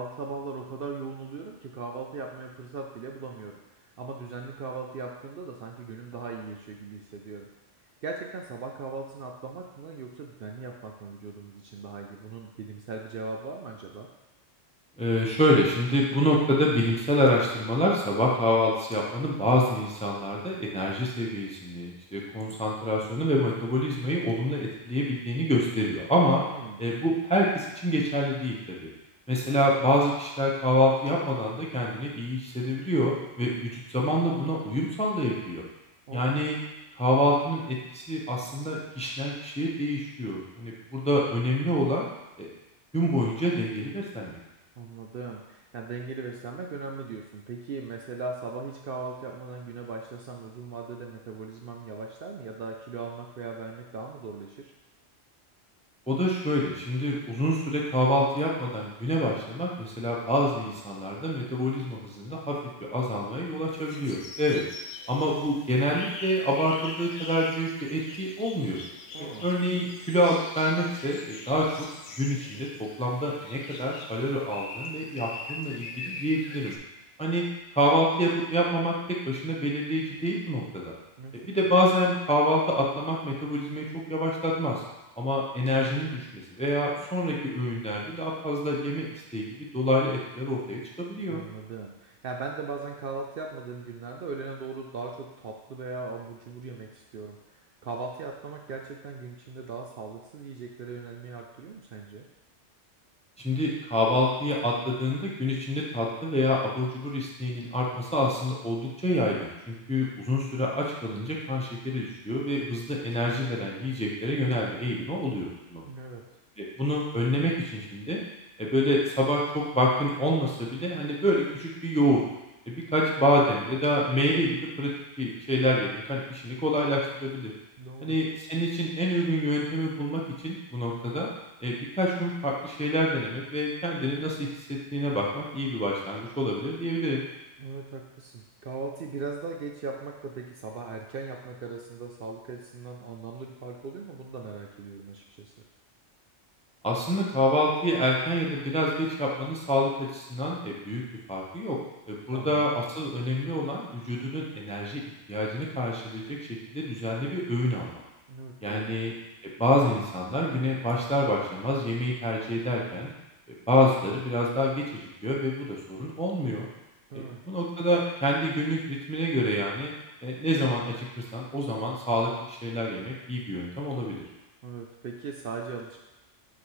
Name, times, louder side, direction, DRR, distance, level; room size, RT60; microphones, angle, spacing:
voice 1, 0.0-7.5 8.0-14.1 26.5-26.9 36.1-36.4 44.8-54.7 69.1-69.5 81.2-81.4 91.3-97.4 97.8-102.3 115.8-116.2 127.8-128.2 137.6-145.5 152.3-152.7 158.3-159.0 167.1-167.4 174.6-176.0, right 4 dB, 60° right, 1 dB, 0.7 m, -38 dB
voice 2, 15.0-26.4 26.8-28.9 29.3-35.6 36.1-36.6 37.0-42.0 42.4-42.5 42.9-44.4 56.1-64.6 65.1-68.8 69.2-71.9 72.2-76.8 77.2-77.4 77.7-78.9 79.2-80.9 81.5-84.8 85.2-91.4 103.4-115.8 116.6-118.2 118.6-122.2 122.7-124.9 125.2-127.5 128.0-131.3 131.6-137.3 146.8-151.0 151.3-151.8 152.1-155.0 155.3-156.4 156.7-158.0 158.6-159.1 159.4-163.1 163.7-166.7 167.1-169.9 170.2-174.2, equal, 5° left, -2 dB, 0.7 m, -27 dB
sound 1, 63.7-76.8, left 3 dB, 85° left, 1.0 m, -42 dB
6.1 x 4.0 x 4.8 m, 0.99 s
omnidirectional pair, 1.2 m